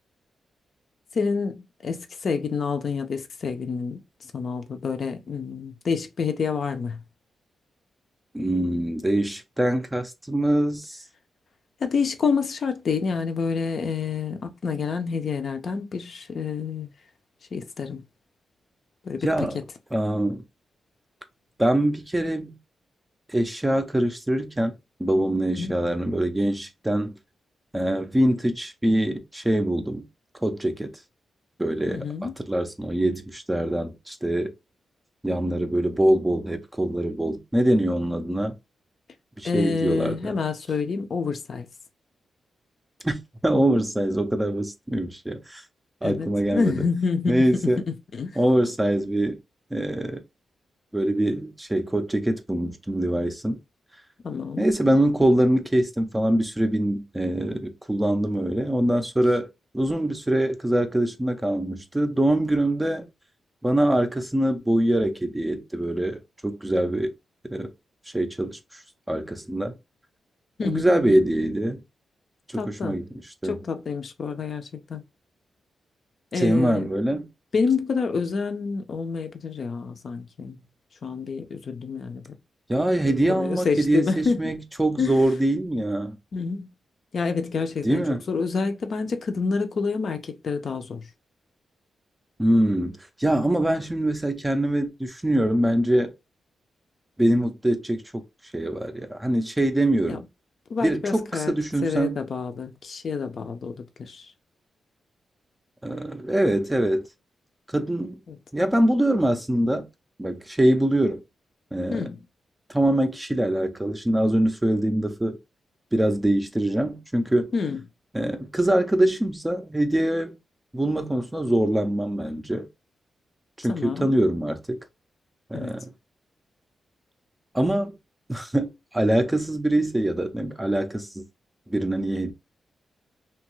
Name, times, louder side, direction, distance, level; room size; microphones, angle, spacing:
voice 1, 1.1-4.0 4.3-7.0 11.8-16.9 17.5-18.0 19.0-19.3 25.5-25.8 31.9-32.3 39.4-41.7 46.0-48.4 54.2-54.7 70.6-71.2 72.5-73.0 73.4-75.0 76.3-76.9 77.5-80.6 81.0-82.3 83.0-84.5 85.0-85.2 86.3-86.7 87.1-91.0 100.1-100.2 100.7-101.5 101.8-104.3 108.3-108.4 111.9-112.2 117.5-117.8 123.7-124.1 125.5-125.7, left 5 dB, 55° left, 0.5 m, -28 dB
voice 2, 8.3-11.0 19.2-19.6 19.9-20.4 21.6-22.6 23.3-24.7 25.0-27.2 27.7-30.1 30.4-30.9 31.6-34.5 35.2-38.5 39.4-40.4 43.0-45.6 46.0-46.8 47.3-47.8 48.4-49.4 49.7-50.2 50.9-53.6 54.6-59.5 59.7-63.1 63.6-67.1 67.5-67.7 68.1-68.6 69.1-69.8 70.6-71.8 72.5-73.1 73.4-73.6 76.3-77.3 82.7-86.2 87.8-88.2 92.4-96.1 97.2-98.2 98.5-100.2 100.8-102.2 105.8-107.1 107.7-108.2 108.5-109.9 110.2-111.2 111.7-112.1 112.7-115.4 115.9-117.5 118.1-120.3 120.7-122.7 123.6-124.8 125.5-125.9 127.5-127.9 128.3-131.3 131.7-132.3, right 1 dB, 10° right, 0.5 m, -24 dB
2.9 x 2.3 x 3.0 m
wide cardioid pair, 130°, 0 cm